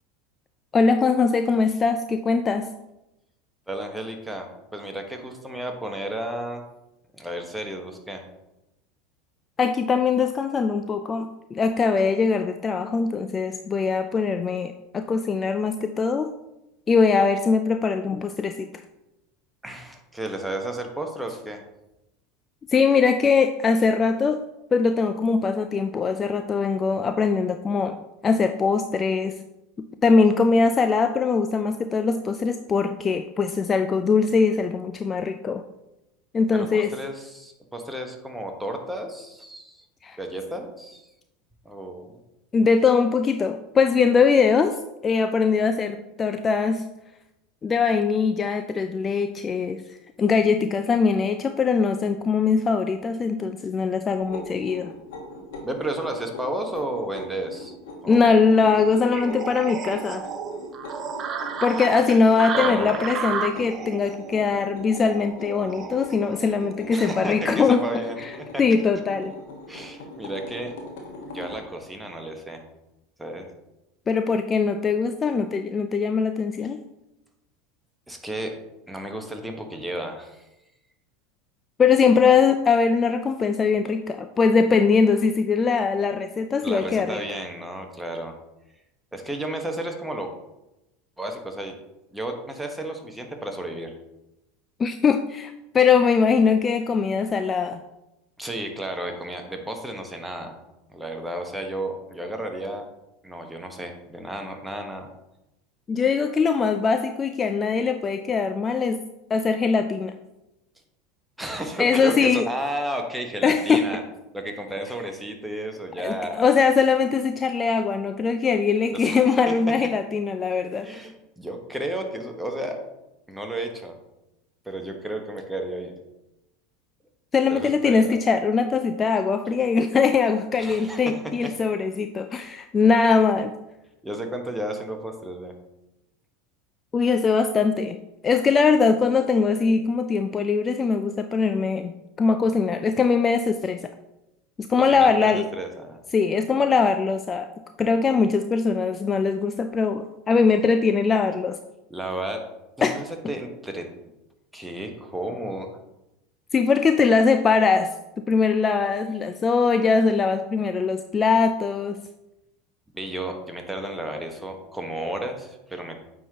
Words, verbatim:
Hola Juan José, ¿cómo estás? ¿Qué cuentas? Tal Angélica, pues mira que justo me iba a poner a, a ver series, busqué. Aquí también descansando un poco. Acabé de llegar del trabajo, entonces voy a ponerme a cocinar más que todo y voy a ver si me preparo algún postrecito. ¿Qué, le sabes hacer postre o qué? Sí, mira que hace rato, pues lo tengo como un pasatiempo. Hace rato vengo aprendiendo cómo hacer postres, también comida salada, pero me gustan más que todos los postres porque pues es algo dulce y es algo mucho más rico. Pero Entonces, postres, postres como tortas, galletas, o... de todo un poquito. Pues viendo videos he aprendido a hacer tortas de vainilla, de tres leches. Galletitas también he hecho, pero no son como mis favoritas, entonces no las hago muy seguido. Ve, pero eso lo haces pavos o vendes, No o... lo hago solamente para mi casa, porque así no va a tener la presión de que tenga que quedar visualmente bonito, sino solamente que sepa rico. que sepa bien. Sí, total. Mira que yo a la cocina no le sé, ¿sabes? Pero ¿por qué no te gusta? ¿No te, no te llama la atención? Es que no me gusta el tiempo que lleva. Pero siempre va a haber una recompensa bien rica. Pues dependiendo, si sigues la, la receta, sí va La a quedar receta rica. bien, ¿no? Claro. Es que yo me sé hacer es como lo básico, o sea, yo me sé hacer lo suficiente para sobrevivir. Pero me imagino que de comida salada. Sí, claro, de comida, de postres no sé nada, la verdad, o sea, yo, yo agarraría, no, yo no sé, de nada, no, nada, nada. Yo digo que lo más básico y que a nadie le puede quedar mal es hacer gelatina. Yo Eso creo que eso, sí, ah, ok, gelatina, lo que compré de sobrecito y eso, o ya. sea, solamente es echarle agua. No creo que a alguien le quede mal una gelatina, la verdad. Yo creo que eso, o sea, no lo he hecho, pero yo creo que me quedaría bien. Solamente le tienes que Pero, echar una tacita de agua fría y una de agua caliente y el sobrecito. Nada más. yo sé cuánto ya haciendo postres, ¿ve? Uy, hace bastante. Es que la verdad, cuando tengo así como tiempo libre, sí me gusta ponerme como a cocinar. Es que a mí me desestresa. Es como lavar Cocinar te la... desestresa. Sí, es como lavar loza. Creo que a muchas personas no les gusta, pero a mí me entretiene lavar loza. Lavar, la cosa te entre... ¿Qué? ¿Cómo? Sí, porque te las separas. Tú primero lavas las ollas, o lavas primero los platos. Ve, yo, yo me tardo en lavar eso como horas, pero me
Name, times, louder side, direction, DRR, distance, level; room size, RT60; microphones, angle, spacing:
voice 1, 0.7-2.7 9.6-16.3 16.9-18.7 22.7-24.4 24.7-27.9 28.2-29.4 30.0-35.6 36.3-36.9 40.0-40.2 42.5-46.9 47.6-49.8 50.2-54.9 58.1-60.3 61.6-67.8 68.2-68.3 68.6-69.4 74.1-76.8 81.8-87.2 94.8-97.8 105.9-109.0 109.3-110.1 111.8-112.4 113.4-113.9 116.0-120.9 127.3-133.5 136.9-138.0 138.2-143.8 144.6-145.5 146.1-147.5 147.8-151.6 152.8-152.9 156.5-157.9 158.3-162.0, left 5 dB, 25° left, 8 dB, 0.3 m, -21 dB
voice 2, 3.7-6.6 7.1-8.2 19.6-21.6 36.5-39.8 40.2-41.1 41.6-42.2 55.6-57.7 58.0-58.5 62.5-63.0 66.9-68.2 68.5-68.6 69.7-70.7 71.3-72.6 73.2-73.5 78.1-78.5 78.9-80.5 86.6-88.3 89.1-90.3 91.2-91.7 92.1-93.9 98.4-100.6 100.9-102.8 103.2-105.1 111.4-114.0 114.3-116.4 118.9-119.6 120.8-122.8 123.3-124.0 124.6-125.9 127.5-128.1 130.6-131.1 134.0-135.5 144.8-146.0 151.9-152.5 152.8-153.9 154.5-155.8 162.9-166.0, right 1 dB, 5° right, 4 dB, 1.1 m, -32 dB
sound 1, 54.2-71.6, left 1 dB, 65° left, 1.3 m, -41 dB
sound 2, 59.1-67.4, right 6 dB, 35° right, 0.6 m, -33 dB
9.0 x 3.7 x 2.9 m, 0.92 s
hypercardioid pair, 80°, 0 cm